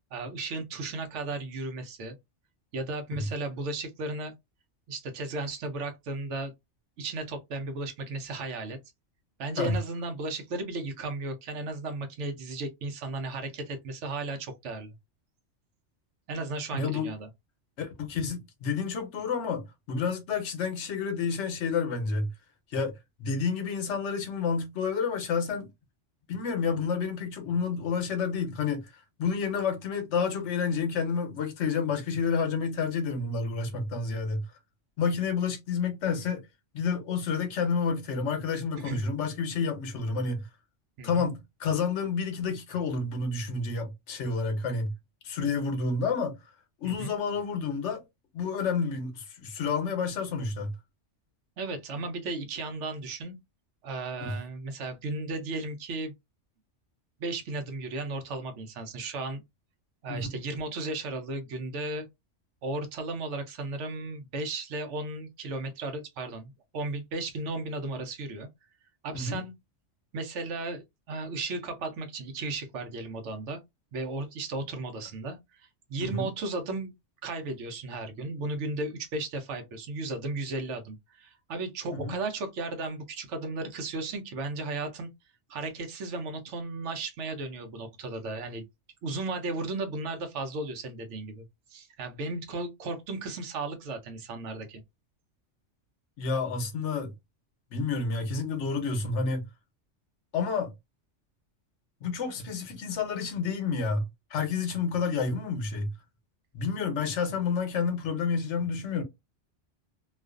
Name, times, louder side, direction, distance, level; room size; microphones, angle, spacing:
voice 1, 0.0-2.2 2.7-4.3 4.9-6.5 7.0-8.8 9.4-14.9 16.3-17.3 38.8-39.0 41.0-41.3 46.8-47.1 51.6-53.4 53.8-56.1 57.2-59.4 60.0-62.1 62.6-68.5 69.0-69.5 70.1-73.6 73.9-76.9 77.2-85.1 85.5-88.7 89.0-91.4 91.7-94.8, right 2 dB, 75° right, 0.9 m, -35 dB
voice 2, 16.7-17.1 17.8-22.3 22.7-22.9 23.2-25.7 26.3-34.5 35.0-36.5 36.7-40.5 41.0-44.9 45.2-46.4 46.8-48.0 48.3-50.7 54.2-54.4 60.1-60.3 69.1-69.4 76.0-76.3 82.0-82.2 96.2-97.1 97.7-99.5 100.3-100.7 102.0-105.9 106.5-109.0, left 5 dB, 70° left, 1.0 m, -29 dB
2.4 x 2.3 x 2.3 m
omnidirectional pair, 1.3 m